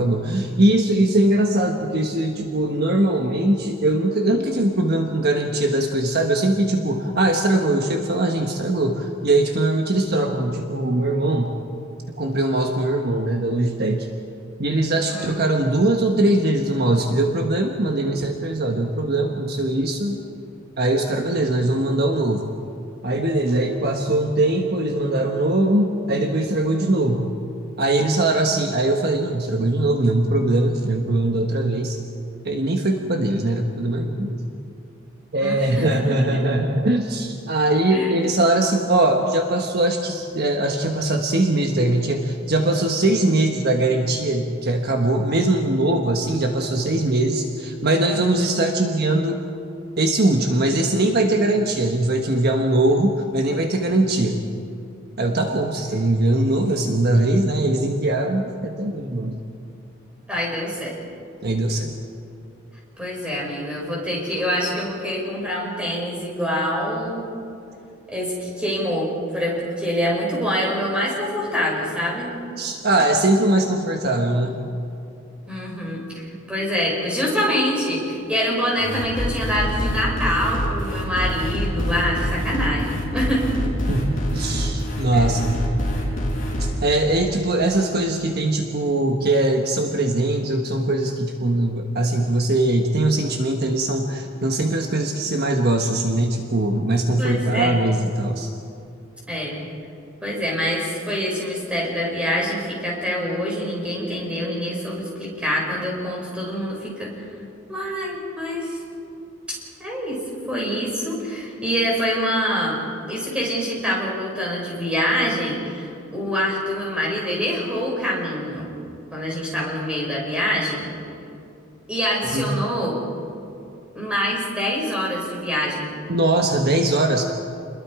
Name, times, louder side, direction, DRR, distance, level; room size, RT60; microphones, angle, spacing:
voice 1, 0.0-11.5 12.2-14.1 14.6-20.2 20.8-22.5 23.0-27.3 27.8-32.0 32.4-34.5 35.3-49.4 50.0-54.4 55.2-59.4 61.4-61.9 72.6-74.6 83.9-85.6 86.6-98.5 122.3-122.5 126.1-127.2, right 1 dB, 50° right, 3 dB, 1.3 m, -21 dB
voice 2, 48.0-48.5 60.3-61.0 63.0-67.3 68.1-72.3 75.5-76.0 76.5-83.4 85.1-85.3 97.2-97.8 99.3-99.6 100.2-107.1 107.7-108.8 109.8-110.2 110.5-112.8 113.1-118.7 119.1-120.9 121.9-123.0 123.9-125.9, equal, 5° right, -4 dB, 6.1 m, -25 dB
sound 1, 78.8-86.7, equal, 40° left, 5.9 m, -25 dB
29.0 x 21.5 x 4.9 m, 2.6 s
head